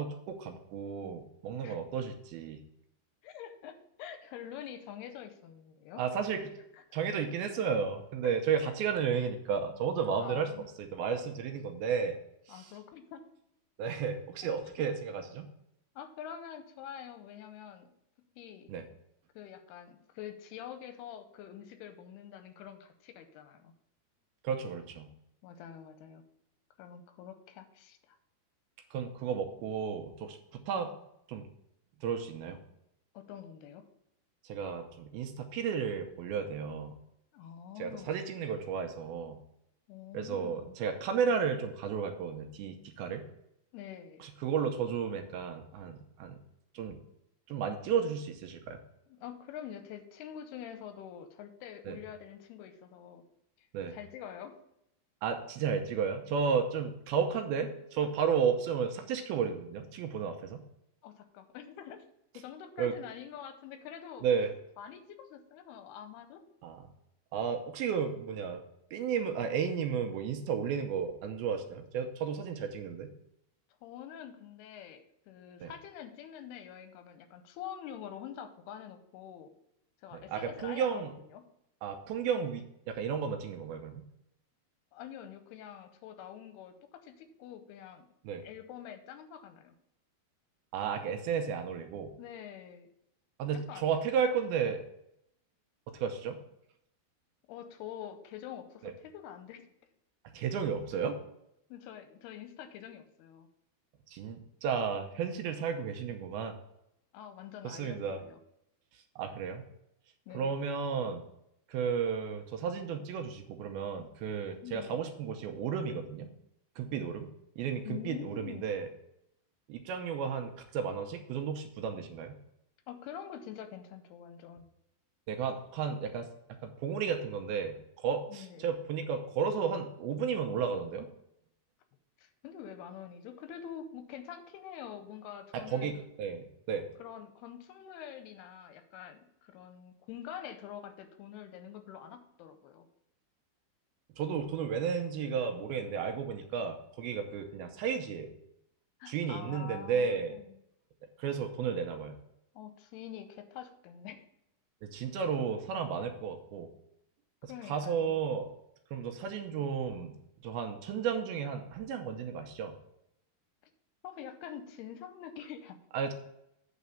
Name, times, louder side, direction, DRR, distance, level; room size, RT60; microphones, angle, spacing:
voice 1, 0.0-2.6 6.0-6.5 6.9-12.2 12.5-12.7 13.8-15.5 18.7-18.9 24.4-25.1 28.9-30.9 31.3-31.5 32.0-32.6 34.4-36.9 37.8-39.4 40.1-43.2 44.2-46.4 46.7-47.0 47.5-48.8 51.9-52.0 53.7-54.0 55.2-60.6 62.8-62.9 64.2-64.5 66.6-66.9 67.3-68.6 68.9-73.1 75.6-75.7 80.1-81.1 81.8-84.1 88.2-88.4 90.7-92.1 93.4-94.8 95.9-96.4 98.8-98.9 100.3-101.2 104.1-106.5 107.6-108.2 109.2-109.6 110.3-111.3 111.7-116.3 116.8-118.9 119.7-122.4 125.3-126.3 126.6-131.1 135.5-136.9 144.2-148.3 149.1-150.4 151.2-152.2 154.8-156.7 157.4-158.5 158.9-160.2 160.4-162.8 165.9-166.1, right 6 dB, 80° right, 5 dB, 2.5 m, -33 dB
voice 2, 3.2-6.0 8.2-8.3 8.6-8.7 10.2-10.7 12.5-13.2 16.0-17.9 18.4-18.7 19.4-23.7 25.4-26.2 26.8-28.2 33.1-33.8 37.3-38.2 39.9-40.8 43.7-44.2 49.1-53.2 53.6-54.6 61.0-62.0 62.3-64.3 64.8-66.4 73.8-79.5 80.0-81.4 84.9-88.1 88.4-89.7 92.2-92.9 93.5-93.9 97.5-99.6 101.7-103.5 107.1-108.4 110.3-110.5 114.6-115.0 117.8-118.7 122.9-124.7 128.3-128.7 132.2-136.0 137.0-142.9 149.0-150.6 152.6-154.2 157.5-158.2 164.0-165.8, left 9 dB, 90° left, 9 dB, 2.7 m, -46 dB
8.6 x 4.0 x 6.9 m, 0.79 s
omnidirectional pair, 4.6 m